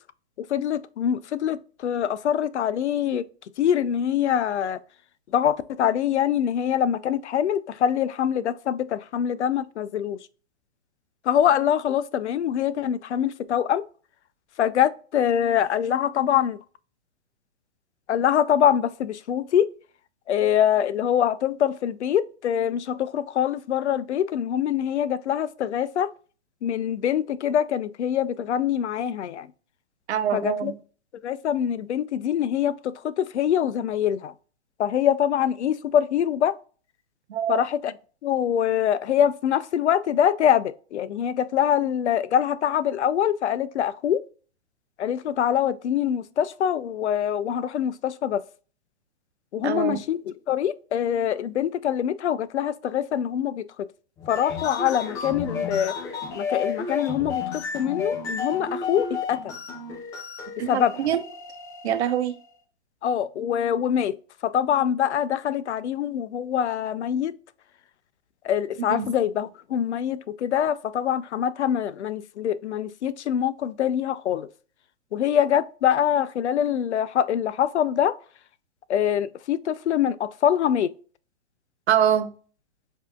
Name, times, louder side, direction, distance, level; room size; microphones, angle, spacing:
voice 1, 0.5-3.2 3.6-4.8 5.3-10.2 11.3-13.8 14.6-16.6 18.1-19.7 20.3-26.1 26.6-29.5 30.3-30.7 31.2-34.3 34.8-36.5 37.5-37.9 38.2-44.2 45.0-48.4 49.5-50.2 50.5-53.6 54.3-56.0 56.3-59.5 60.7-60.9 63.0-64.1 64.4-67.3 68.4-74.5 75.1-78.2 78.9-80.9, left 9 dB, 80° left, 0.6 m, -24 dB
voice 2, 30.1-30.7 37.3-37.6 49.6-50.0 60.6-61.2 61.8-62.4 68.9-69.1 81.9-82.3, right 9 dB, 70° right, 0.8 m, -24 dB
sound 1, 54.2-62.4, left 5 dB, 10° left, 0.3 m, -32 dB
7.3 x 2.8 x 2.3 m
hypercardioid pair, 135°, 34 cm